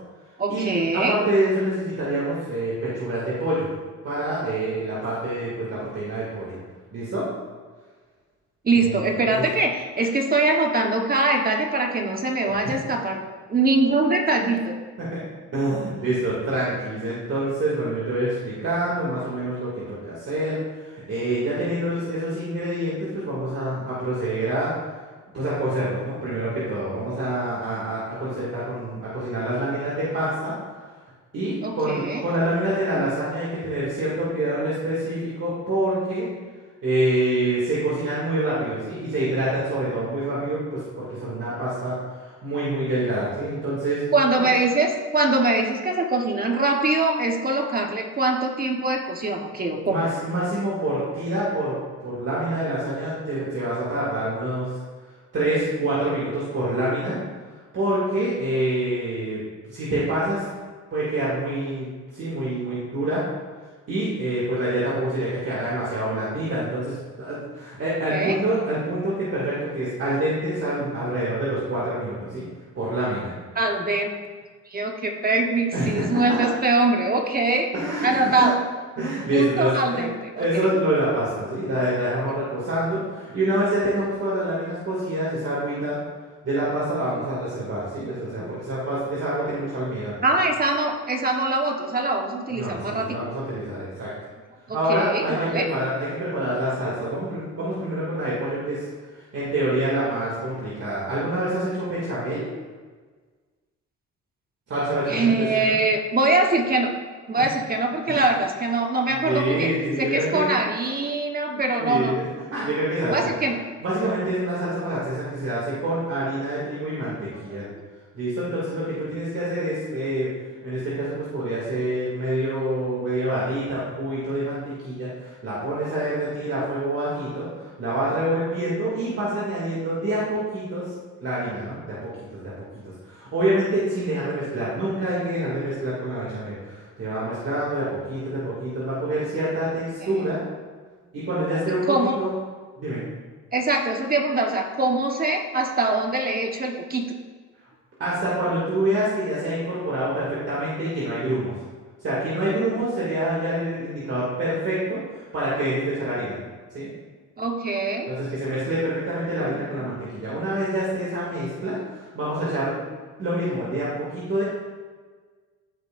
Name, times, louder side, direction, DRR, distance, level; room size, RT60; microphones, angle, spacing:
voice 1, 0.4-1.2 8.6-13.2 13.5-14.7 31.6-32.2 44.1-50.0 68.1-68.4 73.5-74.1 74.7-77.7 78.0-78.6 79.3-80.1 80.4-80.5 88.4-88.5 90.2-93.2 94.7-95.6 105.1-106.9 107.3-109.7 110.0-112.1 113.1-113.6 117.3-117.4 140.1-140.2 141.9-142.2 143.5-147.2 157.4-158.1, right 2 dB, 30° right, 2 dB, 1.2 m, -23 dB
voice 2, 0.9-3.7 4.0-6.6 6.9-7.2 8.8-9.0 9.3-9.5 15.0-15.2 15.5-24.7 25.3-30.8 31.3-36.3 36.8-44.0 44.4-44.5 49.8-54.7 55.3-57.2 57.7-59.4 59.7-60.4 60.9-63.2 63.9-72.4 72.7-73.3 75.7-76.5 77.7-78.5 79.0-80.0 80.4-86.0 86.4-90.2 92.5-94.1 94.7-98.9 99.1-102.4 104.7-105.8 107.3-107.5 108.1-108.2 109.1-110.5 111.5-112.2 112.5-113.3 113.8-117.7 118.1-120.3 120.6-130.9 131.2-132.5 133.0-140.4 141.1-142.3 142.8-143.0 148.0-151.5 152.0-156.3 156.7-156.9 158.1-162.9 163.2-164.4, right 1 dB, 50° right, -7 dB, 2.5 m, -26 dB
14.0 x 5.6 x 2.6 m, 1.4 s
cardioid pair, 90°, 30 cm